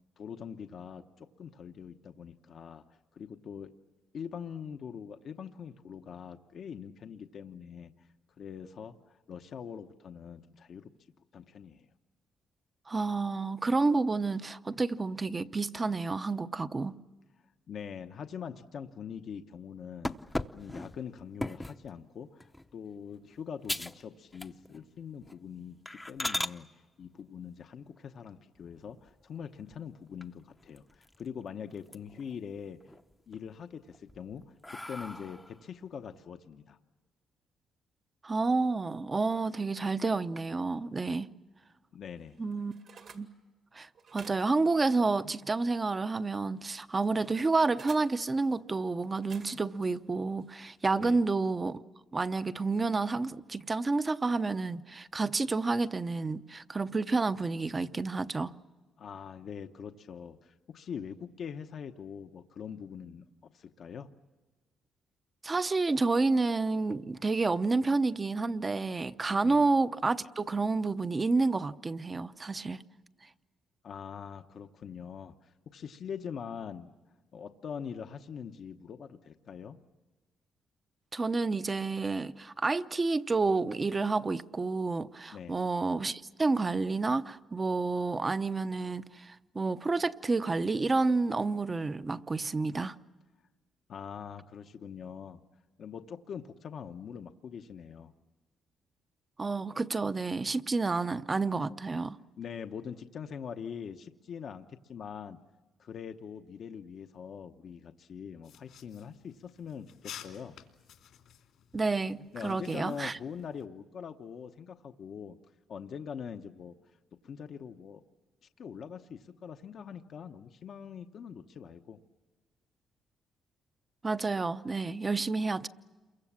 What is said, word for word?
도로 정비가 조금 덜 되어 있다 보니까, 그리고 또 일방 도로가 일방통행 도로가 꽤 있는 편이기 때문에, 그래서 러시아워로부터는 좀 자유롭지 못한 편이에요. 아, 그런 부분은 어떻게 보면 되게 비슷하네요, 한국하고. 네, 하지만 직장 분위기의 경우는 야근 강요를 하지 않고 또 휴가도 눈치 없이 쓸 수 있는 부분이 있기 때문에, 이 부분은 이제 한국 회사랑 비교해서 정말 괜찮은 부분인 것 같아요. 그리고 만약에 공휴일에 일을 하게 됐을 경우, 그때는 이제 대체 휴가가 주어집니다. 어, 어, 되게 잘 되어 있네요. 네. 네네. 음, 맞아요. 한국에서 직장 생활을 하면 아무래도 휴가를 편하게 쓰는 것도 뭔가 눈치도 보이고, 네. 야근도 만약에 동료나 상, 직장 상사가 하면은 같이 좀 하게 되는 그런 불편한 분위기가 있긴 하죠. 아, 네, 그렇죠. 혹시 외국계 회사에도 뭐 그런 부분은 없을까요? 사실 저희는 되게 없는 편이긴 한데, 네. 간혹 아직도 그런 부분이 있는 것 같긴 해요, 사실. 아, 그렇군요. 혹시 실례지만 어떤 일을 하시는지 물어봐도 될까요? 저는 이제 아이티 쪽 일을 하고 있고, 네. 뭐, 시스템 관리나, 뭐, 아니면은, 뭐, 프로젝트 관리, 이런 업무를 맡고 있습니다. 아, 그러시군요. 뭐 조금 복잡한 업무를 맡고 계시네요. 어, 그쵸, 네. 쉽지는 않은, 않은 것 같아요. 네, 모든 직장 생활이 쉽지는 않겠지만, 그래도 미래를 위해서 우리 같이 뭐 파이팅을 할 수 있었으면 좋겠어요. 네, 네, 그러게요. 언젠가는 좋은 날이 올 거라고 생각하고, 언젠가는 이제 뭐 높은 자리로 뭐 쉽게 올라갈 수 있을 거라 생각하니까 너무 희망의 끈은 놓지 말고. 맞아요. 네, 열심히 해야죠.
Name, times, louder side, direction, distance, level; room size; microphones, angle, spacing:
voice 1, 0.2-2.8 3.1-3.7 4.1-8.1 8.4-10.9 11.3-11.9 17.7-32.8 33.3-36.8 41.9-42.4 50.9-51.2 59.0-64.1 69.4-69.6 73.8-76.9 77.3-79.8 85.3-85.6 93.9-95.4 95.8-98.1 102.4-105.4 105.8-110.6 112.3-115.4 115.7-116.8 117.2-118.0 118.6-122.0, left 7 dB, 60° left, 0.9 m, -43 dB
voice 2, 12.9-16.9 38.2-41.3 42.4-42.7 43.1-43.3 43.7-51.8 52.1-58.5 65.4-72.8 81.1-92.9 99.4-102.2 111.7-113.2 124.0-125.7, right 3 dB, 25° right, 0.8 m, -29 dB
sound 1, 20.0-21.8 22.4-22.7 23.1-23.2 23.6-24.0 24.3-24.9 25.2-25.3 25.9-26.6 28.6-29.2 29.7-29.8 30.2-30.3 30.6-31.4 31.7-32.3 32.7-33.4 33.9-35.6, left 1 dB, 10° left, 0.8 m, -38 dB
sound 2, 42.2-43.3 43.9-45.9 46.3-48.1 49.0-49.9 50.4-50.6, right 6 dB, 65° right, 2.3 m, -54 dB
sound 3, 108.4-113.6, left 10 dB, 80° left, 2.8 m, -52 dB
28.0 x 23.0 x 7.4 m
cardioid pair, 90°, 0 cm